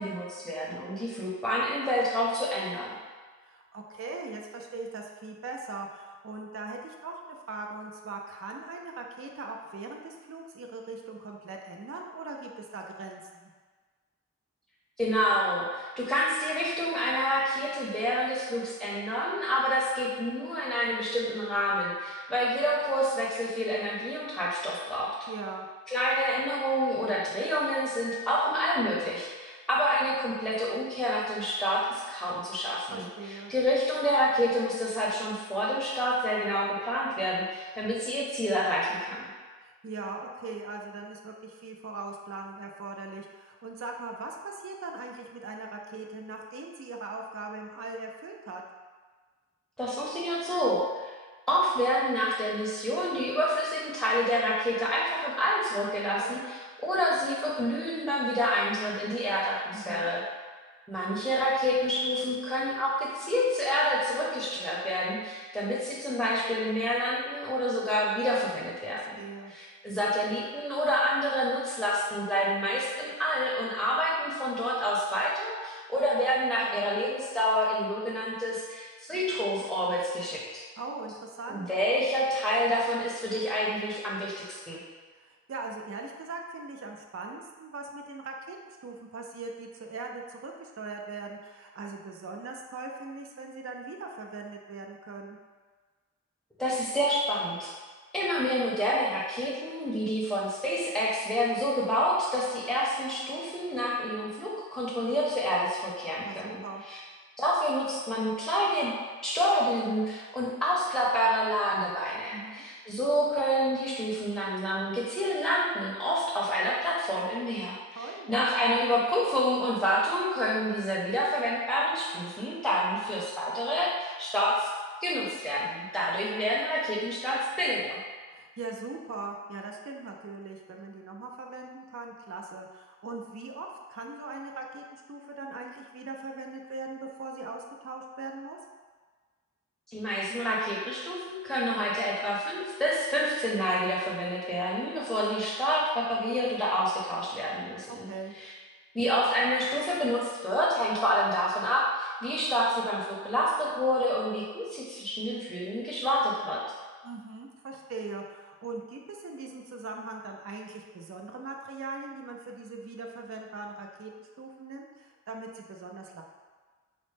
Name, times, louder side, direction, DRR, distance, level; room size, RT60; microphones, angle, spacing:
voice 1, 0.0-2.9 15.0-25.3 25.9-33.1 33.5-39.3 49.8-50.8 51.5-56.5 56.8-60.2 60.9-69.2 69.5-80.4 81.5-84.8 96.6-97.7 98.1-107.0 107.4-108.9 109.2-124.7 125.0-128.0 139.9-148.1 148.4-148.5 148.9-156.6, equal, 5° left, -6 dB, 0.5 m, -28 dB
voice 2, 3.4-13.5 25.3-25.7 32.9-33.5 39.6-48.6 56.2-56.4 59.7-60.1 69.2-69.5 80.8-81.7 85.1-88.6 88.8-95.4 106.2-106.8 112.3-112.6 118.0-118.3 128.3-138.6 147.9-148.4 157.0-166.2, right 3 dB, 70° right, 2 dB, 0.4 m, -40 dB
4.2 x 2.0 x 3.2 m, 1.4 s
head